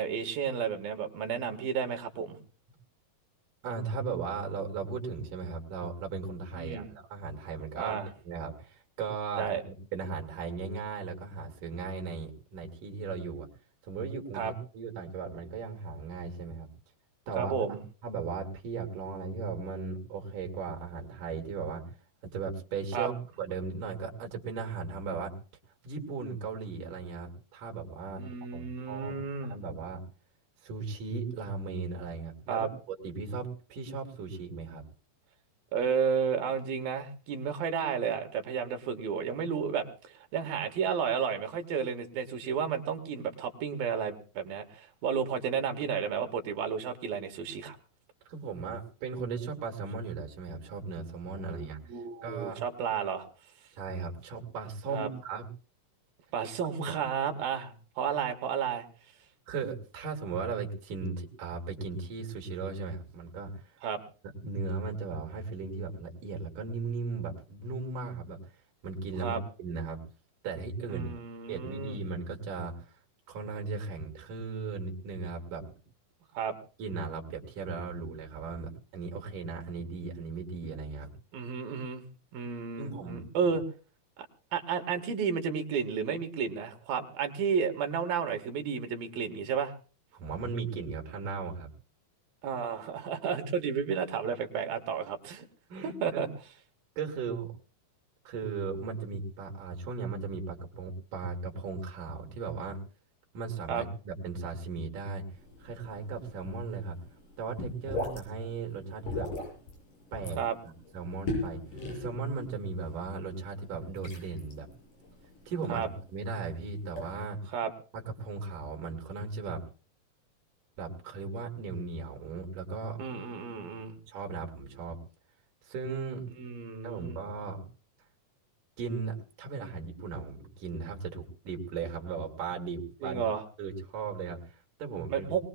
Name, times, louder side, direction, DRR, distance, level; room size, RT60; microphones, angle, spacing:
voice 1, 0.0-2.4 6.5-6.9 7.8-8.1 9.4-9.6 14.3-14.5 17.4-17.8 22.9-23.1 28.2-29.6 32.5-32.7 35.7-47.8 51.5-53.3 54.9-55.1 56.3-58.9 63.8-64.0 69.2-69.4 70.9-72.0 76.4-76.6 81.3-82.0 82.3-83.6 84.2-84.3 84.5-89.7 92.4-95.5 95.8-96.3 103.7-103.8 110.4-110.6 115.7-115.9 117.5-117.7 123.0-124.0 126.4-127.2 133.0-133.4 135.1-135.5, right 7 dB, 80° right, 6 dB, 3.6 m, -32 dB
voice 2, 3.6-13.5 13.8-16.7 17.3-21.9 22.2-25.3 25.8-28.3 28.5-29.2 29.5-30.0 30.6-34.8 48.3-51.8 52.2-52.6 53.7-55.5 59.5-63.7 64.4-68.4 68.8-70.0 70.4-71.1 71.5-72.9 73.3-75.6 76.8-81.1 82.8-83.6 90.1-91.7 95.7-96.2 97.0-97.5 98.3-102.8 103.3-105.3 105.6-107.0 107.4-109.3 110.1-111.6 111.9-114.7 115.5-117.4 117.9-119.6 120.8-123.0 124.1-125.0 125.6-126.3 126.8-127.7 128.8-133.2 133.6-135.5, right 4 dB, 65° right, 1 dB, 3.9 m, -37 dB
sound 1, 105.3-117.1, left 2 dB, 65° left, 8.6 m, -41 dB
23.0 x 20.5 x 2.4 m, 0.38 s
omnidirectional pair, 4.1 m